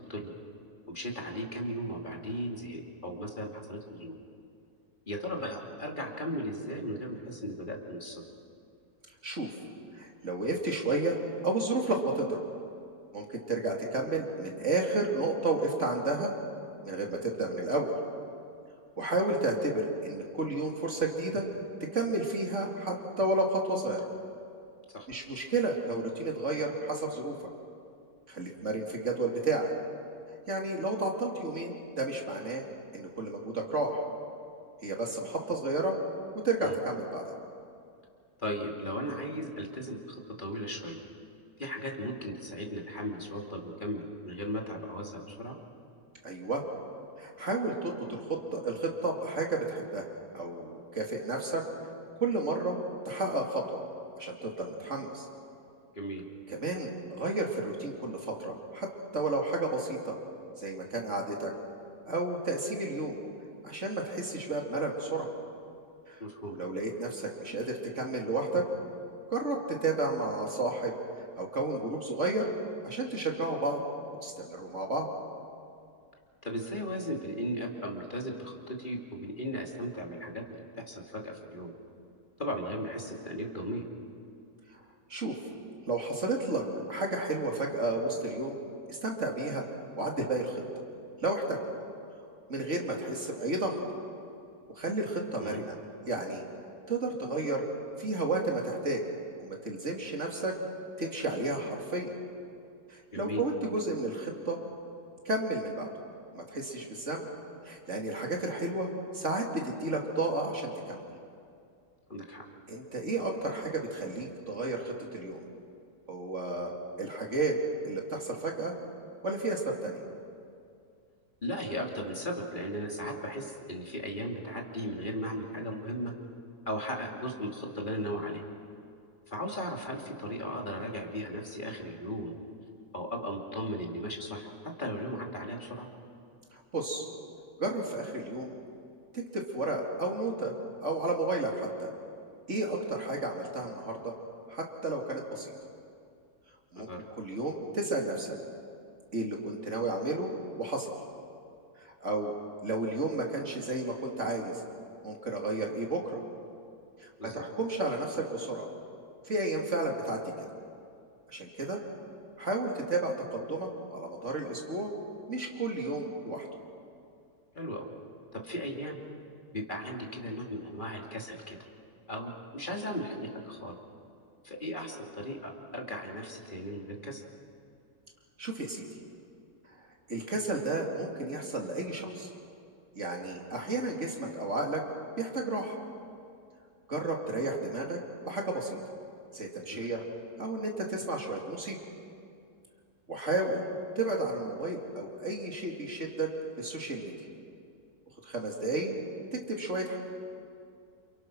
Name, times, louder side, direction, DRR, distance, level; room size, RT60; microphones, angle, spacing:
voice 1, 0.9-4.2 5.1-8.2 24.9-25.1 36.6-36.8 38.4-41.0 41.6-45.6 56.0-56.3 66.2-66.5 76.4-81.7 82.4-83.9 95.5-95.6 103.1-103.4 112.1-112.4 121.4-126.1 126.7-128.4 129.3-132.3 132.9-134.5 134.8-135.9 146.8-147.0 157.2-157.4 167.5-167.9 168.3-169.0 169.5-171.6 172.1-173.8 174.4-177.2 189.7-190.0, equal, 30° left, 0 dB, 2.9 m, -36 dB
voice 2, 9.9-11.2 11.4-12.4 13.1-16.3 16.8-17.9 19.0-21.5 21.9-24.1 25.1-27.5 28.3-29.7 30.5-32.6 32.9-34.0 34.8-36.0 36.4-37.3 46.2-46.6 47.2-48.2 48.5-50.1 50.3-51.6 52.2-52.8 53.0-53.8 54.2-55.3 56.5-58.9 59.1-60.2 60.6-61.5 62.1-63.2 63.6-65.3 66.1-66.2 66.5-68.6 69.3-70.9 71.4-72.5 72.8-73.8 74.2-75.1 85.1-85.3 85.9-88.6 88.9-89.6 89.9-90.6 91.2-91.6 92.5-93.8 94.7-95.8 96.1-96.4 96.9-97.7 98.0-99.0 99.4-100.5 101.0-102.1 102.9-104.6 105.2-105.9 106.3-107.3 107.6-108.9 109.1-111.0 112.7-115.4 116.1-117.6 117.8-118.7 119.2-120.0 136.5-137.1 137.6-138.5 139.1-140.5 140.8-141.9 142.5-144.1 144.5-145.5 146.7-146.9 147.2-148.4 149.1-150.3 150.6-150.9 151.8-152.3 152.6-154.5 155.0-156.2 157.0-158.7 159.2-160.2 161.3-161.8 162.4-164.9 165.3-166.5 178.4-178.8 180.1-182.3 182.9-184.8 185.2-185.8 186.9-188.0 188.2-188.8 189.3-190.0 190.4-191.8 193.1-193.6 194.0-196.3 196.6-197.1 198.2-199.0 199.3-200.0, right 2 dB, 50° right, 1 dB, 3.1 m, -32 dB
28.5 x 28.5 x 6.2 m, 2.4 s
omnidirectional pair, 1.6 m